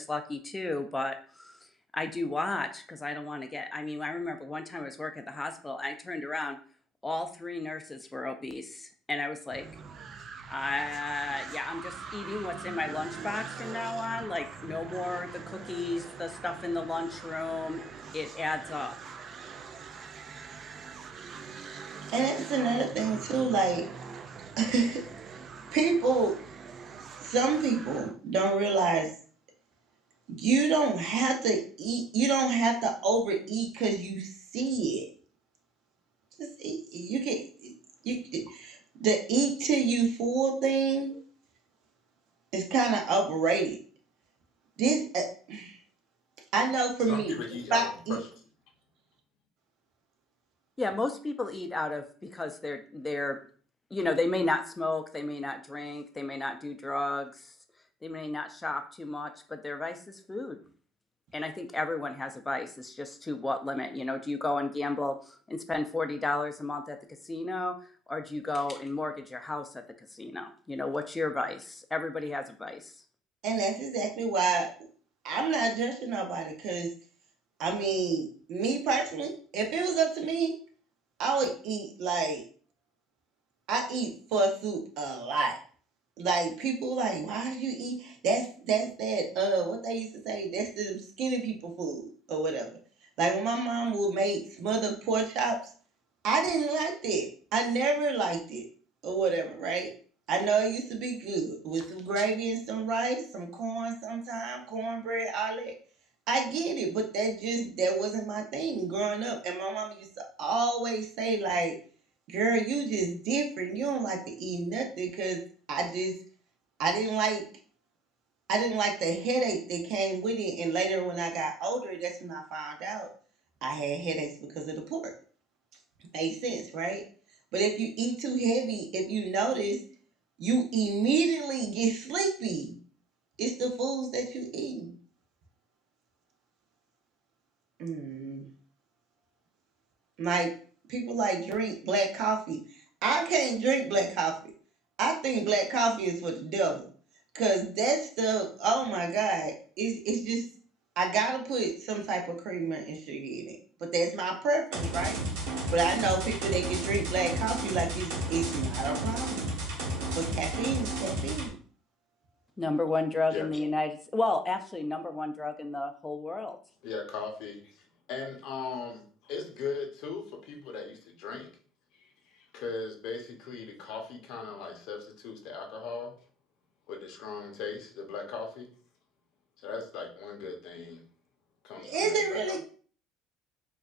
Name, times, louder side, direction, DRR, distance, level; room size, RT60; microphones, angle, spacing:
voice 1, 0.0-1.6 1.9-6.6 7.0-9.7 10.5-17.8 18.1-18.9 50.8-53.4 53.9-57.5 58.0-60.6 61.3-67.0 67.2-67.8 68.1-69.8 70.1-72.9 162.6-166.6, left 2 dB, 15° left, 7 dB, 0.5 m, -33 dB
sound 1, 9.5-28.1, right 5 dB, 45° right, 0.4 m, -43 dB
voice 2, 22.1-23.8 24.6-25.0 25.7-26.4 27.2-29.1 30.3-35.1 36.4-37.7 38.0-41.2 42.5-43.8 44.8-45.8 46.5-47.3 47.7-48.2 73.4-74.7 75.2-76.9 77.6-80.5 81.2-82.4 83.7-85.6 86.2-92.7 93.2-95.6 96.2-98.6 99.0-99.9 100.3-105.7 106.3-111.7 112.3-115.4 115.7-116.1 116.8-117.4 118.5-123.1 123.6-125.0 126.1-127.0 127.5-129.8 130.4-132.8 133.4-134.9 137.8-138.5 140.2-140.5 140.9-142.6 143.0-144.3 145.0-146.9 147.3-150.5 151.0-153.6 153.9-155.2 155.7-159.5 160.1-161.5 181.8-182.6, right 4 dB, 65° right, 3 dB, 0.8 m, -29 dB
voice 3, 47.0-48.2 163.3-163.5 166.8-171.5 171.9-176.1 176.9-178.7 179.6-181.0 181.6-182.6, left 5 dB, 75° left, 3 dB, 0.9 m, -39 dB
sound 2, 154.7-161.5, right 1 dB, 90° right, 1.2 m, -33 dB
4.7 x 2.5 x 2.5 m, 0.43 s
cardioid pair, 110°, 0 cm